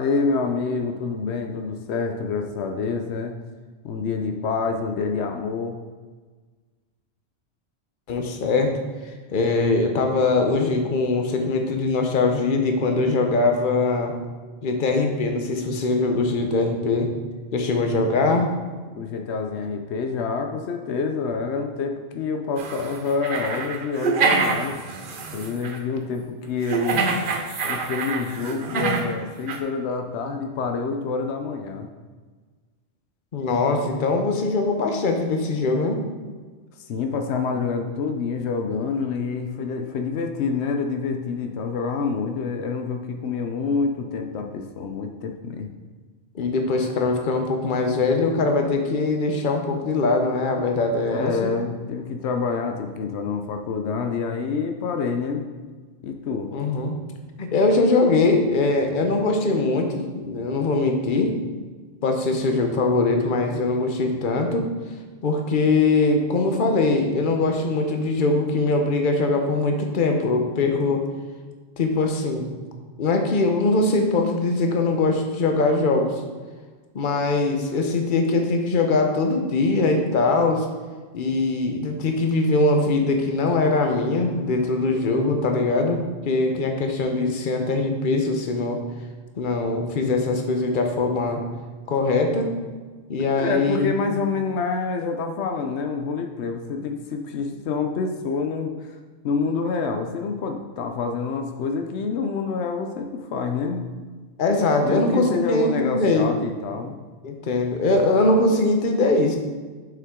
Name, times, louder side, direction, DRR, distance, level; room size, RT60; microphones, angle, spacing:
voice 1, 0.0-3.4 3.8-5.8 18.9-24.8 25.3-27.1 27.6-31.9 36.8-45.7 51.1-55.5 56.0-56.5 93.4-99.0 99.2-103.8 104.8-106.9, left 5 dB, 85° left, 5 dB, 0.9 m, -27 dB
voice 2, 8.1-8.7 9.3-14.1 14.6-17.1 17.5-18.5 33.3-36.0 46.3-51.5 56.5-56.9 57.4-61.3 62.0-64.7 65.2-71.0 71.8-72.5 73.0-76.1 76.9-80.7 81.1-86.0 86.2-88.8 89.4-91.4 91.9-92.5 93.1-93.9 104.4-106.3 107.2-109.4, left 3 dB, 50° left, 4 dB, 1.0 m, -22 dB
sound 1, 22.6-25.8 26.6-29.1 29.5-29.6, right 4 dB, 55° right, 0.9 m, -26 dB
7.3 x 5.5 x 3.7 m, 1.4 s
omnidirectional pair, 1.1 m